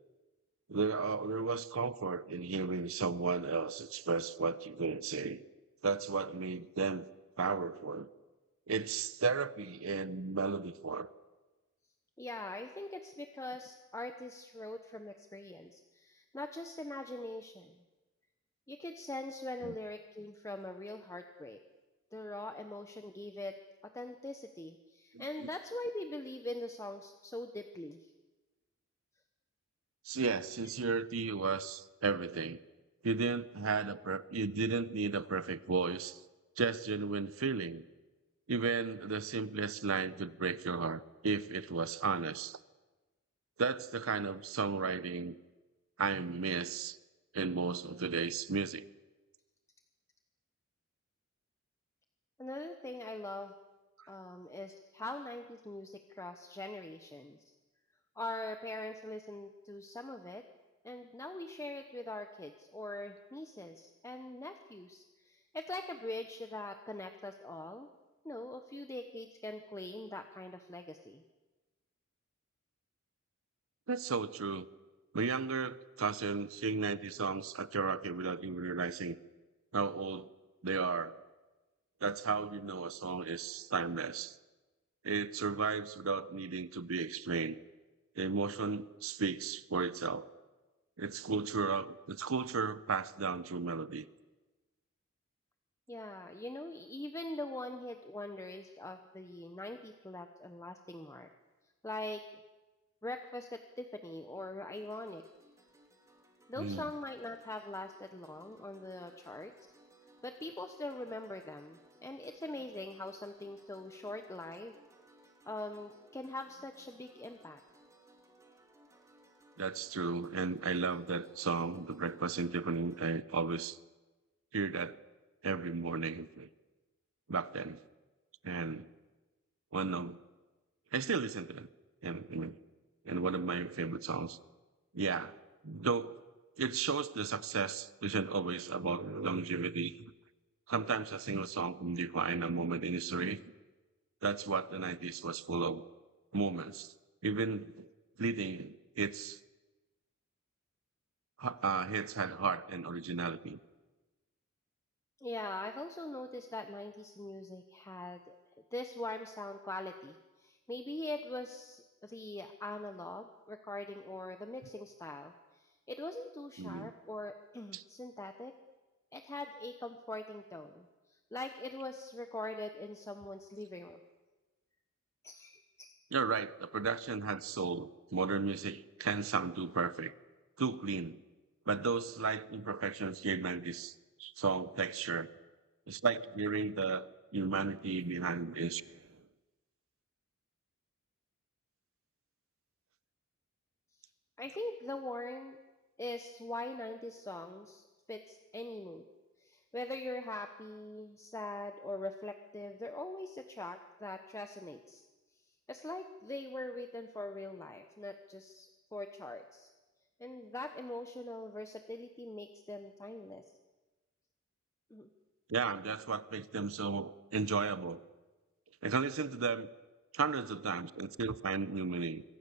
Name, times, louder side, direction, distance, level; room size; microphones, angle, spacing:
voice 1, 0.7-5.4 5.8-7.1 7.4-8.1 8.7-11.1 19.6-19.7 25.1-25.5 30.0-32.6 33.0-36.2 36.6-37.9 38.5-42.6 43.6-45.3 46.0-47.0 47.3-48.8 73.9-74.7 75.1-79.2 79.7-80.3 80.6-81.2 82.0-84.3 85.0-87.6 88.2-90.3 91.0-94.1 106.6-106.9 119.6-123.8 124.5-125.0 125.4-126.5 127.3-127.8 128.4-128.9 129.7-130.2 130.9-131.7 132.0-132.5 133.0-134.4 134.9-135.3 135.6-136.2 136.6-140.1 140.7-143.4 144.2-145.8 146.3-146.9 147.2-147.9 148.2-149.4 151.4-153.6 166.6-166.9 167.7-167.8 176.1-180.1 180.6-181.2 181.7-185.3 185.9-189.2 215.5-218.0 218.8-219.7 220.1-222.2, right 4 dB, 80° right, 0.9 m, -34 dB
voice 2, 12.2-17.8 18.7-21.6 22.1-23.6 23.8-28.1 52.4-53.5 54.1-57.4 58.2-60.4 60.8-67.9 68.2-71.2 95.9-101.3 101.8-102.2 103.0-105.2 106.5-109.5 110.2-114.7 115.5-117.6 133.1-133.4 155.2-158.3 158.7-168.5 169.1-174.0 175.2-175.9 194.0-194.1 194.4-195.6 196.0-199.0 199.4-205.0 205.7-209.7 210.2-213.4 214.9-215.1, left 1 dB, 15° left, 1.0 m, -43 dB
sound 1, 104.7-123.0, right 1 dB, 15° right, 3.3 m, -64 dB
26.5 x 24.0 x 7.0 m
head